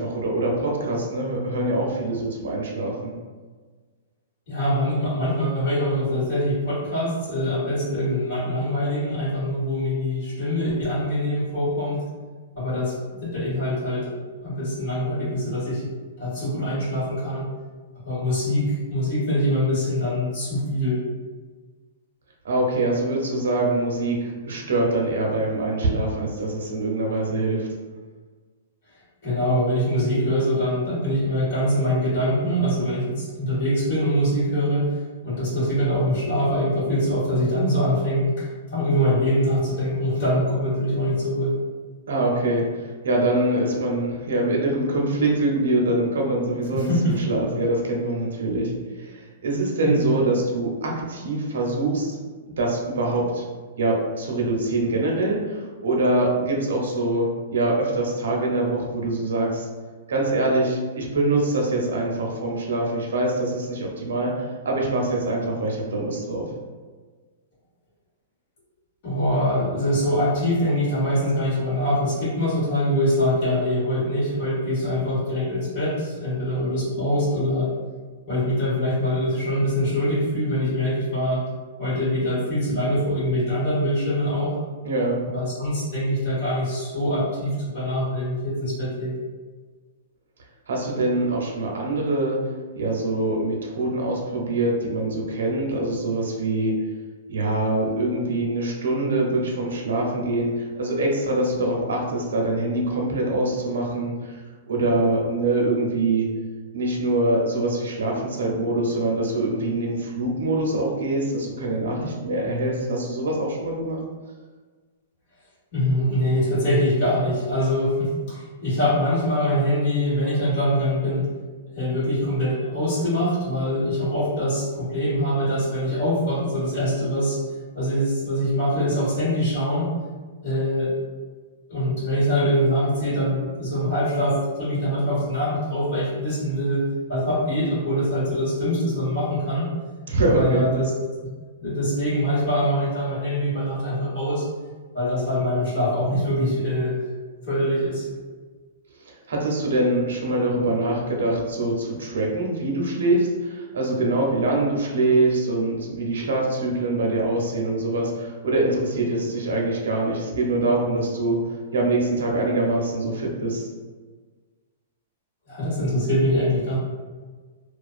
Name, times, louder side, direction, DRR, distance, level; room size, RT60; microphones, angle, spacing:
voice 1, 0.0-3.1 22.4-27.7 42.1-48.7 49.0-52.2 52.5-53.4 53.8-59.7 60.1-66.4 84.8-85.2 90.7-92.4 92.7-96.8 97.3-106.3 106.7-114.0 140.1-140.7 149.3-161.4 161.7-163.7, right 2 dB, 90° right, -1 dB, 0.7 m, -24 dB
voice 2, 4.5-12.0 12.5-14.2 14.4-15.8 16.2-17.5 18.0-21.0 29.2-41.5 46.7-47.1 49.8-50.1 69.0-77.7 78.3-81.4 81.8-84.6 85.3-89.1 115.7-121.3 121.7-127.4 127.7-129.9 130.4-130.9 131.7-139.7 140.3-140.9 141.6-144.4 144.9-146.9 147.5-148.1 165.5-166.8, equal, 45° left, -10 dB, 1.3 m, -23 dB
2.4 x 2.3 x 2.4 m, 1.4 s
hypercardioid pair, 170°, 0 cm